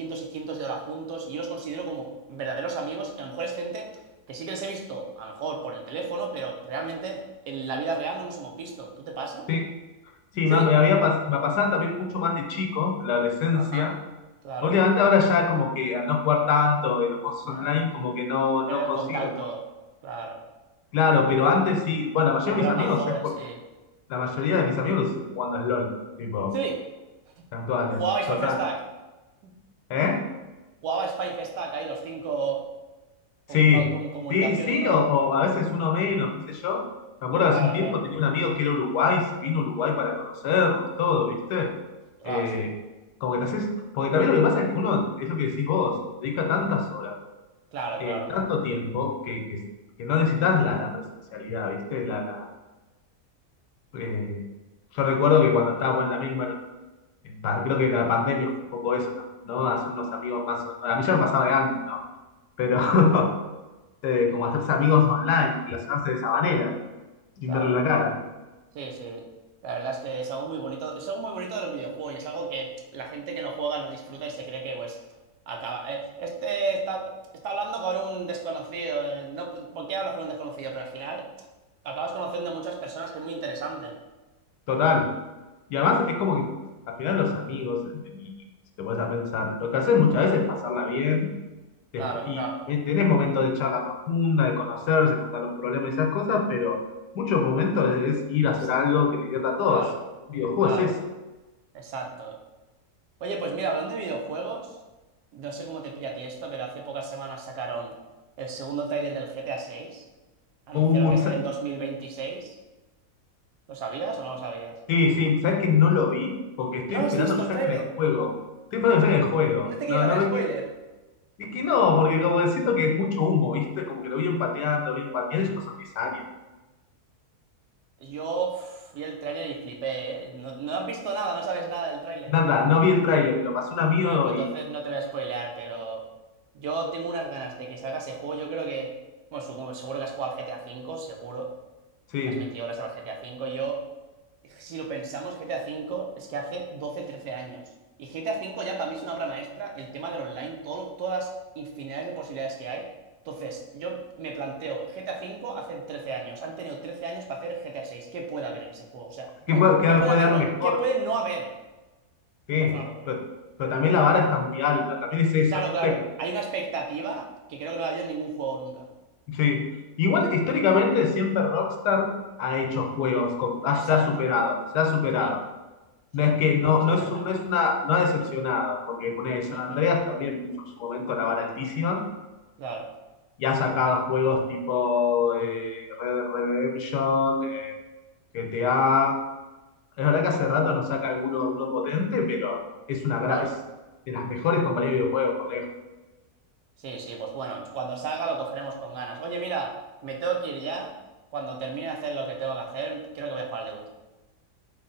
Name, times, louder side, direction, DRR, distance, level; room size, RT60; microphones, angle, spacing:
voice 1, 0.0-3.9 4.3-9.5 10.5-10.7 13.5-13.9 14.4-14.7 17.4-17.8 18.7-19.7 20.0-20.4 22.5-23.6 26.5-26.8 27.9-28.8 29.4-29.5 30.8-32.6 33.5-35.1 35.6-35.7 37.5-38.0 42.2-42.5 47.7-48.3 62.8-63.1 67.5-67.8 68.7-69.2 69.6-75.0 75.5-77.1 77.4-81.3 81.8-84.0 90.2-90.4 92.0-92.6 99.6-100.0 100.6-100.9 101.7-102.3 103.2-104.7 105.3-107.9 108.4-110.0 110.7-112.6 113.7-114.8 116.9-117.9 119.6-120.7 128.0-132.3 134.0-136.0 136.5-139.0 139.3-141.5 142.2-143.8 144.4-147.6 148.0-152.9 153.3-159.6 159.9-161.5 162.6-163.1 165.5-168.9 173.7-174.3 175.2-175.3 176.2-176.3 176.9-177.2 179.5-179.8 182.6-182.9 193.3-193.5 196.8-199.8 200.0-200.9 201.3-203.9, right 4 dB, 85° right, 3 dB, 1.2 m, -32 dB
voice 2, 10.3-13.9 14.6-19.3 20.9-23.3 24.1-25.9 26.2-26.5 27.5-28.0 28.3-28.6 29.9-30.2 33.5-33.9 34.3-36.8 37.2-41.7 42.2-42.7 43.2-47.2 48.0-49.6 50.0-51.0 51.3-52.5 53.9-54.4 54.9-56.6 57.2-59.1 59.5-62.0 62.6-63.3 64.0-66.7 67.4-68.1 84.7-85.1 85.7-86.5 86.9-88.2 88.8-91.3 91.9-96.8 97.1-99.9 100.3-100.9 110.7-111.3 114.9-118.3 118.7-120.5 121.4-126.2 132.3-134.4 142.1-142.5 159.5-160.8 162.5-163.2 163.6-165.9 169.3-172.1 172.4-175.4 176.1-182.0 183.4-187.8 188.3-189.2 190.0-192.6 192.9-193.5 194.1-195.7, left 5 dB, 90° left, 3 dB, 1.2 m, -24 dB
3.3 x 2.4 x 3.7 m, 1.1 s
omnidirectional pair, 1.7 m